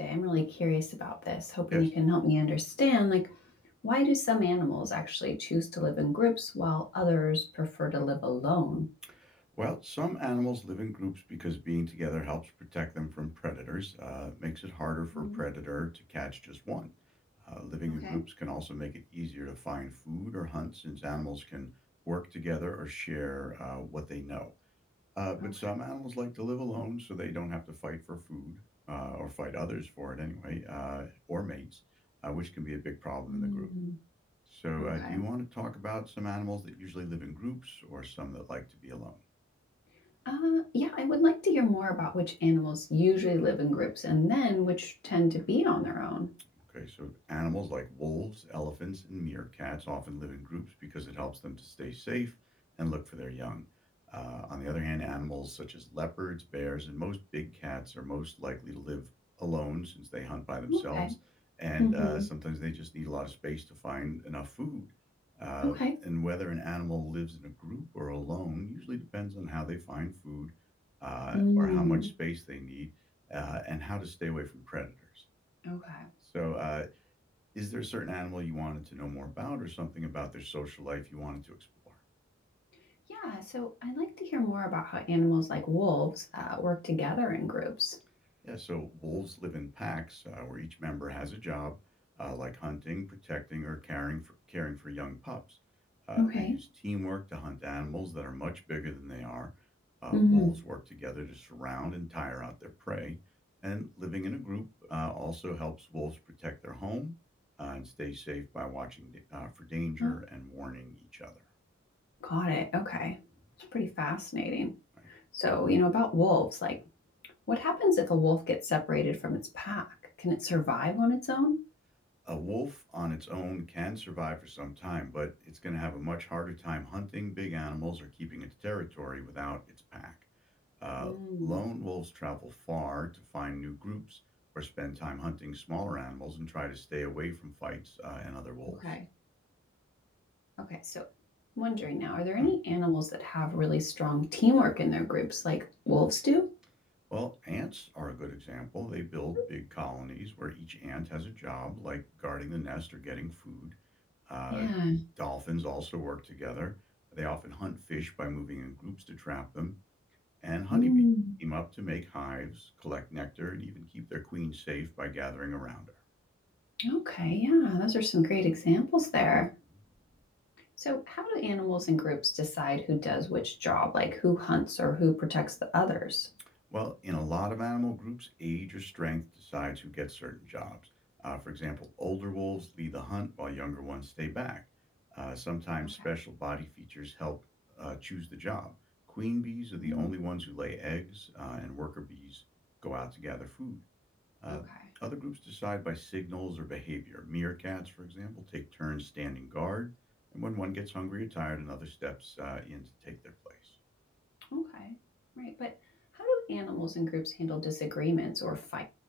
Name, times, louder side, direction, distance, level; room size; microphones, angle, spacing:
voice 1, 0.0-3.3 3.8-8.9 15.2-15.4 18.0-18.2 25.4-25.5 33.3-34.0 34.8-35.2 40.3-46.3 60.7-61.1 61.8-62.3 65.6-65.9 71.3-72.1 75.6-76.1 83.1-88.0 96.2-96.6 100.1-100.5 110.0-110.2 112.2-113.2 113.7-114.7 115.1-116.8 117.5-119.8 120.2-121.6 131.0-131.6 138.8-139.0 140.8-141.0 141.6-146.5 154.5-155.0 160.7-161.2 166.8-169.5 170.8-176.3 189.8-190.1 194.5-194.6 204.5-205.0 205.4-205.7 206.2-208.8, left 3 dB, 55° left, 0.4 m, -29 dB
voice 2, 9.1-16.9 17.4-21.7 22.1-24.5 25.2-28.6 28.9-31.8 32.2-33.7 34.5-39.1 46.7-50.6 50.9-52.3 52.8-53.6 54.1-59.0 59.4-61.1 61.6-64.8 65.4-70.5 71.0-72.9 73.3-74.9 75.1-75.2 76.3-76.9 77.5-81.6 88.4-91.8 92.2-94.2 94.5-95.6 96.1-99.5 100.0-103.2 103.6-107.1 107.6-111.3 122.3-125.3 125.6-129.6 129.9-130.1 130.8-131.1 131.4-134.2 134.5-139.0 142.4-142.5 147.1-153.7 154.3-154.8 155.2-156.7 157.1-159.7 160.4-161.0 161.4-165.9 176.7-180.8 181.2-184.6 185.1-187.4 187.8-188.7 189.1-192.4 192.8-193.8 194.4-194.6 195.0-199.9 200.3-203.3 203.6-203.8, left 1 dB, 5° right, 0.5 m, -38 dB
2.1 x 2.0 x 3.2 m
head